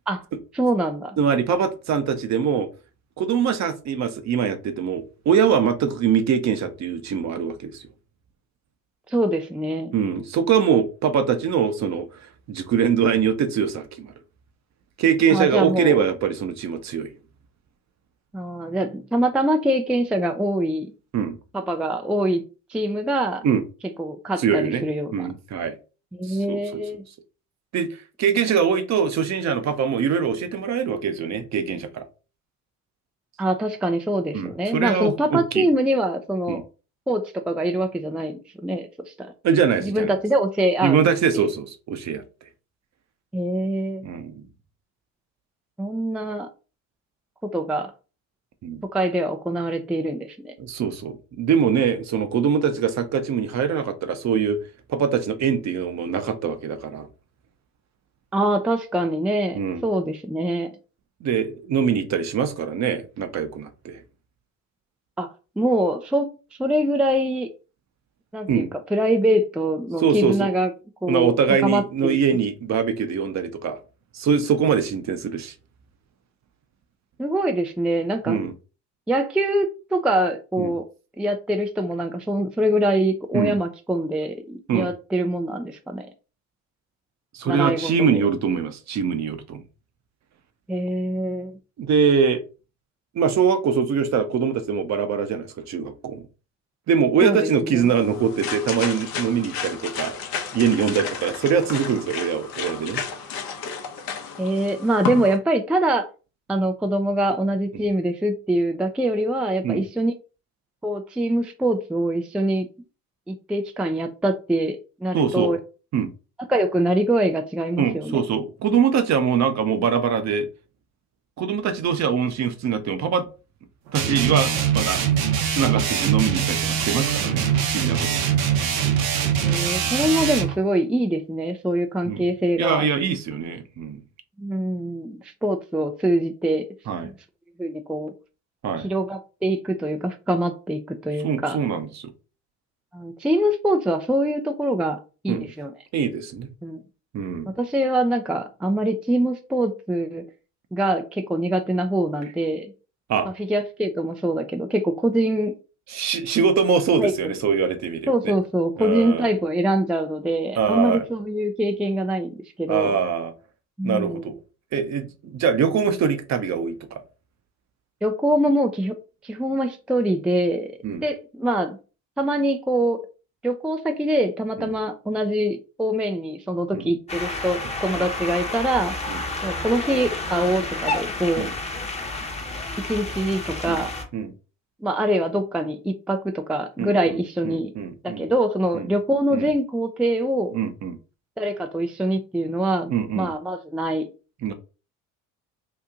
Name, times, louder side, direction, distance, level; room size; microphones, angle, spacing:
voice 1, 0.5-1.2 9.1-9.9 15.3-16.0 18.3-20.9 21.5-22.4 22.7-23.5 24.0-25.3 26.1-27.0 33.4-36.6 37.1-39.3 39.8-41.0 41.3-41.5 43.3-44.0 45.8-46.5 47.4-47.9 48.8-50.5 58.3-60.7 65.2-65.3 65.6-66.3 66.6-67.5 68.3-70.7 71.0-71.3 71.6-72.2 77.2-78.4 79.1-80.8 81.2-86.1 87.4-88.3 90.7-91.6 97.2-97.8 104.4-106.1 106.5-110.1 110.8-112.7 113.3-115.6 116.5-118.2 129.4-132.9 134.4-136.7 137.0-137.1 137.6-138.1 138.8-141.6 142.9-145.0 145.2-145.7 146.6-146.8 147.5-150.3 150.7-152.7 153.2-155.5 157.0-157.1 158.1-163.0 163.8-164.3 168.0-169.0 169.2-171.8 172.2-173.1 173.4-178.9 179.4-181.5 182.9-183.9 184.8-187.7 188.0-190.5 191.4-194.1, right 1 dB, 5° right, 0.4 m, -24 dB
voice 2, 1.2-2.7 3.2-7.8 9.9-12.1 12.5-14.1 15.0-17.1 21.1-21.4 23.4-23.6 24.4-24.8 25.1-25.7 26.3-26.8 27.7-27.9 28.2-32.0 34.3-35.6 36.5-36.6 39.4-40.1 40.8-42.2 44.0-44.4 48.6-48.8 50.6-54.6 54.9-57.1 59.5-59.8 61.2-64.0 68.5-68.7 70.0-70.5 71.1-73.8 74.1-75.5 78.3-78.5 80.6-80.7 83.3-83.6 84.7-84.9 87.3-89.6 91.8-92.4 93.1-96.2 96.9-100.1 100.5-103.0 109.6-109.8 115.1-115.6 115.9-116.1 117.8-120.5 121.4-123.3 123.9-125.0 125.5-128.2 132.1-132.2 132.6-134.0 136.9-137.1 138.6-138.9 141.2-142.1 145.3-145.5 145.9-146.5 147.1-147.5 153.1-153.3 155.9-158.3 158.8-159.3 160.6-161.1 162.7-163.3 163.8-164.4 164.7-167.0 170.8-171.0 176.7-176.8 179.1-179.2 181.4-181.5 183.7-183.8 184.1-184.3 186.8-187.2 187.4-188.2 188.7-188.8 189.3-189.5 190.5-191.0 192.9-193.3 194.4-194.5, right 7 dB, 45° right, 0.7 m, -23 dB
sound 1, 97.8-105.4, left 6 dB, 60° left, 0.9 m, -32 dB
sound 2, 123.9-130.5, right 8 dB, 85° right, 0.8 m, -22 dB
sound 3, 177.1-184.0, left 2 dB, 15° left, 0.9 m, -30 dB
2.9 x 2.5 x 3.6 m
hypercardioid pair, 65°, 40 cm